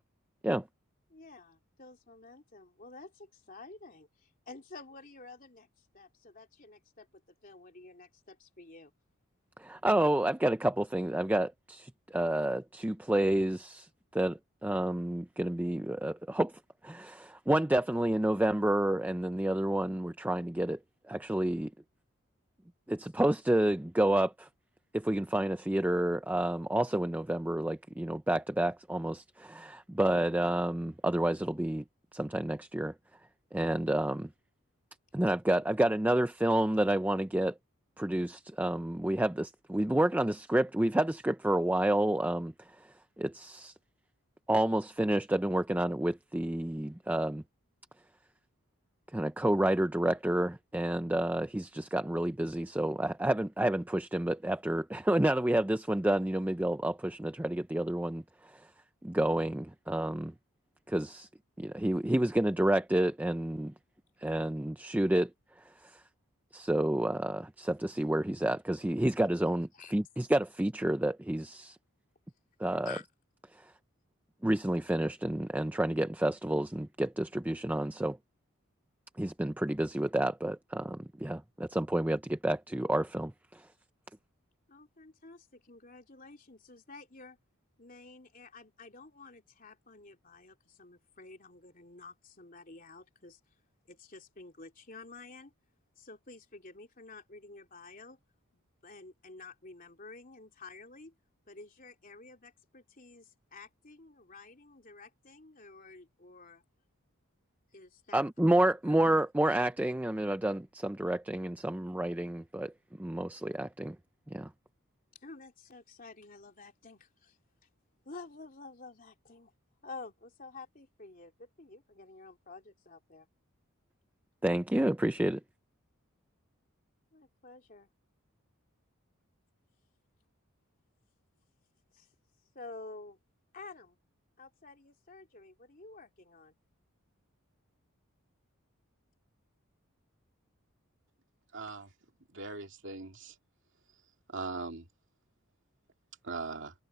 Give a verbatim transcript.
Yeah. Yeah, builds momentum. Well, that's exciting. And so, what are your other next steps? So that's your next step with the film. What are your next steps for you? Oh, I've got a couple things. I've got uh, two plays that um going to be uh, hope. One definitely in November, and then the other one we're trying to get it. Actually, it's supposed to go up if we can find a theater. Um, also in November, like you know, back to backs almost. But um, otherwise, it'll be sometime next year. And um, and then I've got I've got another film that I want to get produced. Um, we have this. We've been working on the script. We've had the script for a while. Um, it's almost finished. I've been working on it with the um, kind of co-writer director, and uh, he's just gotten really busy. So I, I haven't I haven't pushed him. But after now that we have this one done, you know, maybe I'll I'll push him to try to get the other one going. Um, because you know he he was going to direct it and and shoot it. So uh, just have to see where he's at because he he's got his own fe- he's got a feature that he's uh, recently finished and and trying to get in festivals and get distribution on. So he's been pretty busy with that. But um, yeah, at some point we have to get back to our film. Oh, fantastic! Congratulations. So is that your main air? I, I don't want to tap on your bio because I'm afraid I'm going to knock somebody out because it's just been glitchy on my end. So please forgive me for not reading your bio and, and not remembering entirely. But is your area of expertise acting, writing, directing, or or is that um, more more more acting? I mean, I've done some directing and some writing, but mostly acting. Yeah. Oh, that's so exciting! I love acting. Love, love, love, love acting. Oh, I'm so happy for you. Good for you for getting your own projects out there. Thank you. Appreciate it. My pleasure. So, Adam, outside of your surgery, what are you working on? Uh, various things. Um, uh,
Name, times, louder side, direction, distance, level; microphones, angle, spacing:
voice 1, 1.1-8.9 69.7-69.9 72.8-73.1 84.7-87.4 87.8-93.4 93.9-95.5 96.0-98.2 98.8-101.1 101.5-106.6 107.7-108.2 108.8-109.0 115.2-117.4 118.0-119.5 119.8-123.3 127.1-127.9 131.9-132.1 132.5-133.2 133.5-134.0 134.4-136.6, left 3 dB, 40° left, 3.1 m, -50 dB
voice 2, 9.6-16.5 16.8-20.8 21.1-21.7 22.9-24.5 24.9-31.8 32.1-32.9 33.5-34.3 35.1-37.5 38.0-42.7 43.2-43.7 44.5-47.4 49.1-58.7 59.0-60.3 60.9-61.3 61.6-63.7 64.2-65.3 65.8-66.0 66.5-71.8 72.6-72.9 74.4-78.2 79.2-83.7 108.1-112.7 113.0-114.0 114.3-114.5 124.4-125.4, right 1 dB, 10° right, 0.5 m, -29 dB
voice 3, 141.5-141.9 142.3-143.3 144.3-144.9 146.2-146.7, right 3 dB, 60° right, 2.5 m, -39 dB
head